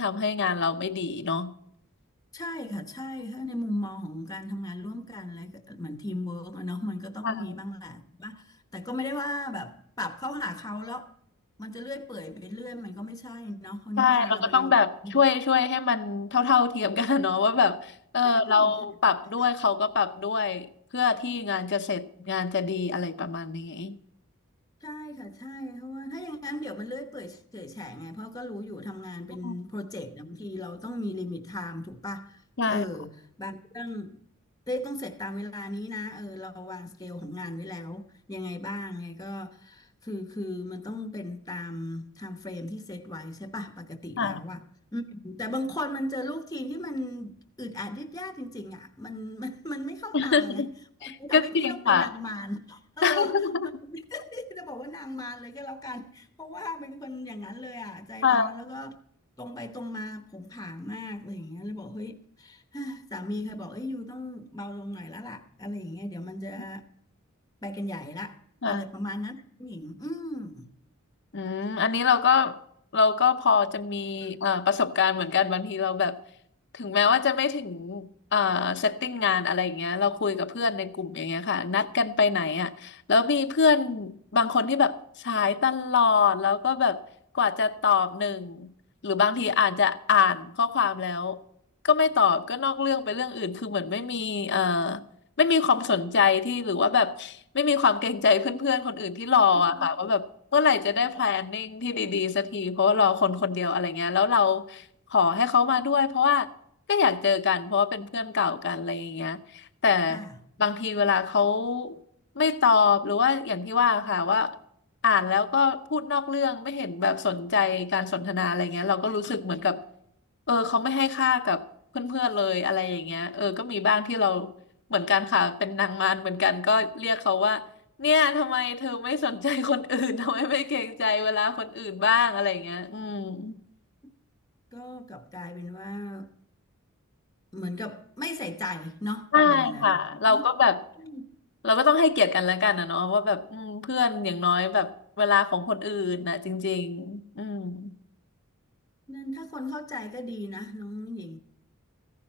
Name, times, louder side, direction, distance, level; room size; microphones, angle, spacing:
voice 1, 0.0-1.5 7.2-7.5 14.0-24.0 29.4-29.5 32.6-32.8 44.2-44.4 50.1-50.7 51.0-52.1 53.0-53.7 58.2-58.5 68.6-68.8 71.3-72.6 72.9-76.2 76.7-87.0 87.3-88.7 89.0-91.4 91.8-95.0 95.4-100.3 100.5-104.8 105.1-106.5 106.9-110.2 110.6-112.0 112.4-114.6 115.0-119.8 120.5-121.6 121.9-124.5 124.9-127.7 128.0-133.6 139.3-140.8 141.6-147.9, left 6 dB, 55° left, 0.7 m, -24 dB
voice 2, 2.3-11.1 11.6-14.7 18.5-18.7 24.8-32.4 32.7-33.1 33.4-34.2 34.7-44.6 44.9-50.7 51.0-53.3 53.6-58.9 59.4-66.9 67.6-68.4 68.7-70.7 74.2-74.3 99.7-99.9 110.1-110.4 134.7-136.3 137.5-140.0 140.3-140.4 141.0-141.2 149.1-151.4, left 1 dB, 15° left, 1.0 m, -37 dB
15.0 x 10.5 x 4.4 m
head